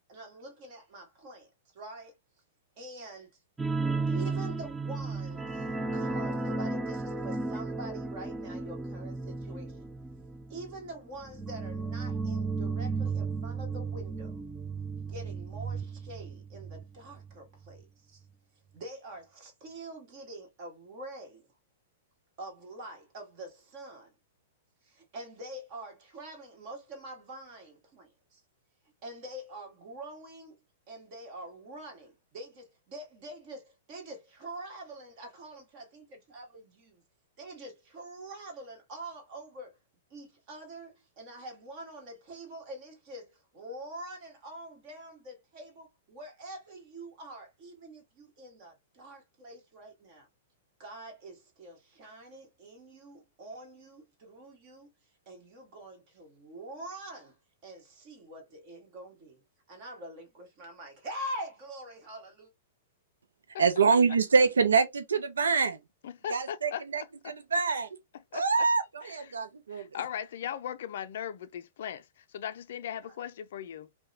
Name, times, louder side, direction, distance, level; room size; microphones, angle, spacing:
voice 1, 0.1-2.1 2.8-3.3 4.1-5.7 5.9-9.8 10.5-14.3 15.0-18.2 18.7-21.4 22.4-24.1 24.8-28.4 29.0-30.6 30.9-37.0 37.4-39.8 40.1-50.3 50.8-54.9 55.3-57.4 57.6-59.4 59.7-62.5 73.0-73.1, right 1 dB, 45° right, 1.5 m, -45 dB
sound 1, 3.6-16.8 17.1-17.3 17.7-17.8, right 3 dB, 10° right, 0.4 m, -34 dB
voice 2, 63.6-65.8 66.3-67.9 68.3-69.9, right 5 dB, 90° right, 0.4 m, -25 dB
voice 3, 66.0-66.8 67.2-67.3 68.3-68.7 69.7-73.9, left 9 dB, 65° left, 0.4 m, -38 dB
2.7 x 2.2 x 2.5 m
hypercardioid pair, 120°, 0 cm